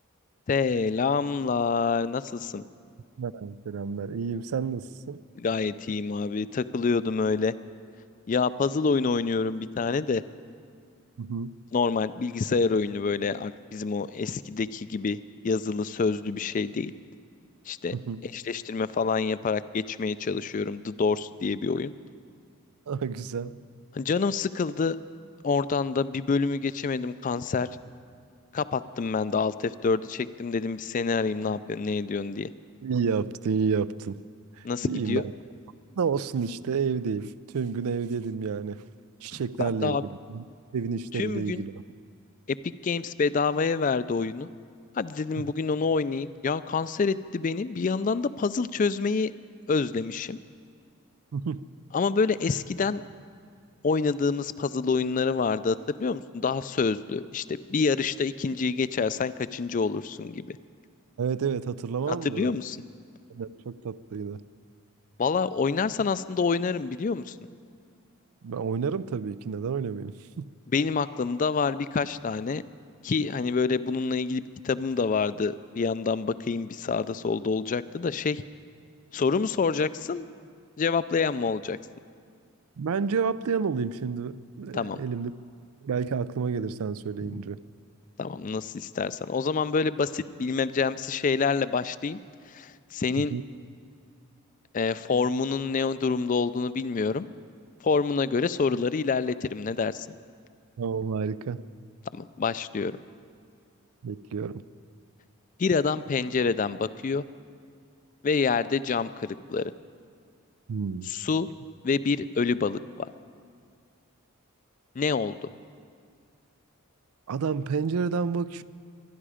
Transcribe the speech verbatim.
Selamlar, nasılsın? Merhaba, selamlar. İyiyim, sen nasılsın? Gayet iyiyim abi. Takılıyordum öyle. Ya puzzle oyunu oynuyorum bir tane de. Hı hı. Normal bilgisayar oyunu böyle ak- bizim o eskideki gibi yazılı sözlü bir şey değil. Hı İşte hı. eşleştirme falan yaparak geçmeye çalışıyorum. The Doors diye bir oyun. Aa, güzel. Canım sıkıldı. Oradan da bir bölümü geçemedim kanser. Kapattım ben de Alt F dördü çektim dedim bir seni arayayım ne yapıyorsun ne ediyorsun diye. İyi yaptın, iyi yaptın. Nasıl İyiyim gidiyor? ben. Ne olsun işte evdeyim. Tüm gün evdeydim yani. Ben de Çiçeklerle abi ilgili, evin işleriyle tüm ilgili. gün Epic Games bedavaya verdi oyunu. Hadi dedim bugün onu oynayayım. Ya kanser etti beni. Bir yandan da puzzle çözmeyi özlemişim. Ama böyle eskiden oynadığımız puzzle oyunları vardı hatırlıyor musun? Daha sözlü. İşte bir yarışta ikinciyi geçersen kaçıncı olursun gibi. Evet evet, hatırlamam Hatırlıyor mı? musun? Evet, çok tatlıydı. Valla oynarsan aslında oynarım biliyor musun? Ben oynarım tabii ki. Neden oynamayayım? Benim aklımda var birkaç tane ki hani böyle bununla ilgili bir kitabım da vardı. Bir yandan bakayım bir sağda solda olacaktı da şey soru mu soracaksın cevaplayan mı olacaksın? Ben cevaplayan olayım şimdi. Tamam Elimde belki aklıma gelir sen söyleyince. tamam nasıl istersen. O zaman böyle basit bilmecemsi şeylerle başlayayım. Hı hı. Senin e, formunun ne durumda olduğunu bilmiyorum. Formuna göre soruları ilerletirim ne dersin? Tamam, harika. Tamam başlıyorum. Bekliyorum. Bir adam pencereden bakıyor ve yerde cam kırıkları. Hmm. Su ve bir ölü balık var. Ne oldu? Adam pencereden bakıyor.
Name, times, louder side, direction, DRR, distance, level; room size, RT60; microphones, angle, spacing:
voice 1, 0.5-2.6 5.4-7.5 8.3-10.2 11.7-15.2 15.4-16.9 17.7-18.0 18.2-21.9 23.9-25.0 25.4-27.7 28.5-32.5 34.6-35.2 39.3-40.0 41.1-41.6 42.5-44.5 45.0-49.3 49.7-50.4 51.9-53.0 53.8-60.6 62.1-62.8 65.2-67.4 70.7-72.6 73.0-78.4 79.1-80.3 80.8-81.8 84.7-85.0 88.2-92.2 92.5-93.3 94.7-97.3 97.8-100.1 102.1-102.9 105.6-107.3 108.2-109.7 111.0-111.5 111.8-113.1 115.0-115.5, left 4 dB, 35° left, 15 dB, 0.3 m, -27 dB
voice 2, 3.2-5.2 11.2-11.5 17.9-18.2 22.9-23.6 32.8-34.2 34.8-35.2 36.0-38.8 39.2-40.4 40.7-41.8 45.4-45.5 51.3-51.6 61.2-62.5 63.3-64.4 68.4-70.5 82.8-85.3 85.8-87.6 93.2-93.4 100.8-101.6 104.0-104.6 110.7-111.1 117.3-118.6, right 5 dB, 80° right, 17 dB, 0.4 m, -30 dB
24.0 x 11.0 x 5.0 m, 2.2 s
head